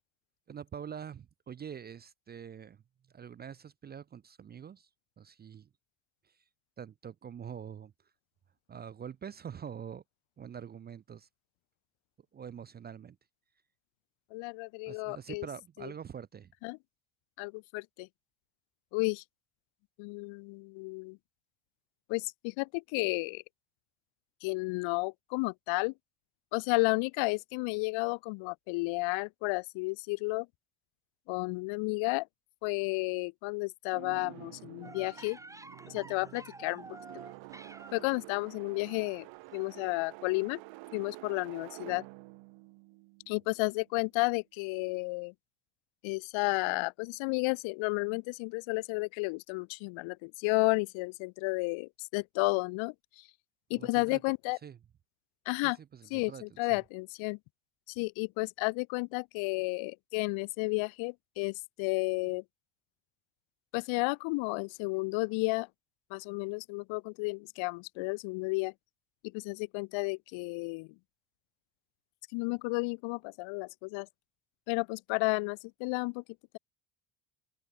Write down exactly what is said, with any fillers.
¿Qué onda, Paula? Oye, este, ¿alguna vez has peleado con tus amigos? Así, tanto como a golpes o, o en argumentos o emocionalmente. Hola As- Rodrigo, Así, pero este, algo fuerte. ajá, algo fuerte. Uy, mm, pues fíjate que, que no como tal. O sea, la única vez que me he llegado como a pelear, por así decirlo, con una amiga fue cuando estábamos en un viaje. O sea, te voy a platicar un poquito. Fue cuando estábamos en un viaje, fuimos a Colima, fuimos por la universidad. Y pues haz de cuenta de que Esa, pues esa amiga se- normalmente siempre suele ser de que le gusta mucho llamar la atención y ser el centro de, pues, de todo, ¿no? Y Como pues haz de centro de... cuenta, Sí, sí, ajá, sí, pues el sí, el centro de centro de atención. atención. Sí, y pues haz de cuenta que, que en ese viaje, este, pues era como el segundo día, más o menos, no me acuerdo cuántos días nos quedamos, pero era el segundo día. Y pues haz de cuenta de que es que no me acuerdo bien cómo pasaron las cosas, pero pues para no hacértela un poquito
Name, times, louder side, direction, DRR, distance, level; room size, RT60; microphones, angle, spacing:
voice 1, 0.5-2.8 3.1-4.9 5.2-5.7 6.2-6.3 6.8-7.9 8.7-10.0 10.4-11.3 12.3-13.2 14.9-16.5 53.8-54.2 54.6-54.8 55.6-56.8, right 8 dB, 20° right, 0.4 m, -45 dB
voice 2, 14.3-15.5 15.8-15.9 16.6-16.8 17.4-18.1 18.9-19.2 20.0-21.2 22.1-23.4 24.4-25.9 26.5-30.5 31.3-32.3 32.6-35.4 35.9-36.8 37.9-39.3 39.5-40.6 40.9-42.0 43.3-45.3 46.0-53.2 53.7-54.6 55.5-55.8 56.1-57.4 57.9-62.4 63.7-65.7 66.1-68.7 69.2-70.9 72.3-74.1 74.7-76.2, left 28 dB, 75° left, 0.9 m, -32 dB
sound 1, 33.9-43.9, right 25 dB, 70° right, 1.1 m, -49 dB
sound 2, 34.8-38.2 39.5-39.7 40.1-40.2, right 2 dB, 5° right, 1.9 m, -50 dB
open air
cardioid pair, 140°, 47 cm